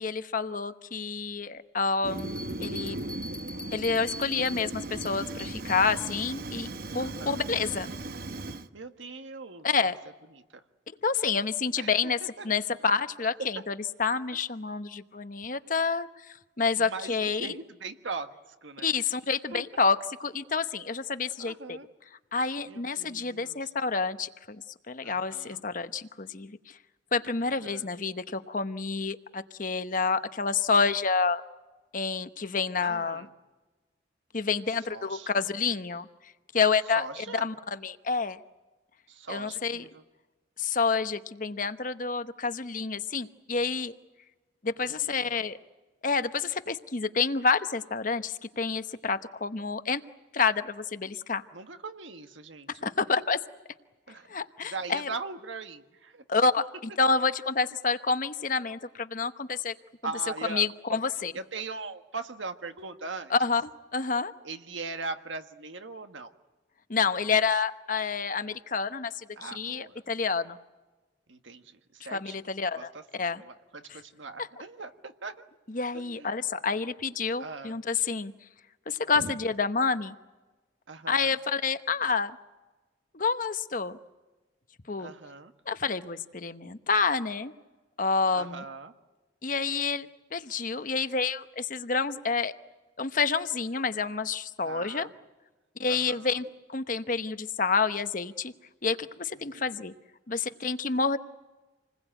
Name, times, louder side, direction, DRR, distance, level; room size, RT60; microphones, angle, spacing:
voice 1, 0.0-2.3 2.6-3.0 3.7-6.7 6.9-7.9 9.6-9.9 11.0-12.2 12.4-13.7 14.0-17.5 18.8-21.8 22.3-26.8 27.1-31.4 31.9-33.3 34.3-36.1 36.5-37.0 37.4-38.4 39.3-39.9 40.6-43.9 44.6-45.6 46.0-50.0 50.3-51.4 52.8-53.4 54.3-55.1 56.3-56.6 57.0-59.7 60.5-61.3 63.3-63.6 63.9-64.3 66.9-70.6 72.1-73.4 74.4-74.5 75.7-78.3 78.9-80.1 81.1-82.3 83.1-84.0 84.9-85.1 85.7-87.5 88.0-88.6 89.4-92.6 93.0-95.1 95.8-98.5 98.8-99.9 100.3-101.2, left 4 dB, 45° left, 11 dB, 0.9 m, -28 dB
Fire, 2.0-8.7, right 2 dB, 50° right, 0.9 m, -37 dB
Bell, 2.2-5.8, equal, 5° left, 0.8 m, -42 dB
voice 2, 7.0-7.5 8.7-9.7 10.3-10.6 11.8-12.5 14.3-14.4 16.7-18.9 19.5-19.8 21.4-21.9 22.7-23.7 25.0-25.6 27.4-27.9 32.8-33.3 34.7-35.5 36.9-37.5 39.1-40.0 44.8-45.3 51.5-52.7 54.1-54.3 54.6-56.2 60.0-61.0 61.3-63.3 64.4-66.3 69.4-70.0 71.3-72.4 72.7-75.4 75.9-76.3 77.4-77.8 79.2-79.3 80.9-81.3 85.0-85.5 88.3-88.9 94.6-95.1 95.9-96.5 99.5-99.8, right 4 dB, 90° right, 8 dB, 1.5 m, -40 dB
28.0 x 20.5 x 9.0 m, 1.2 s
head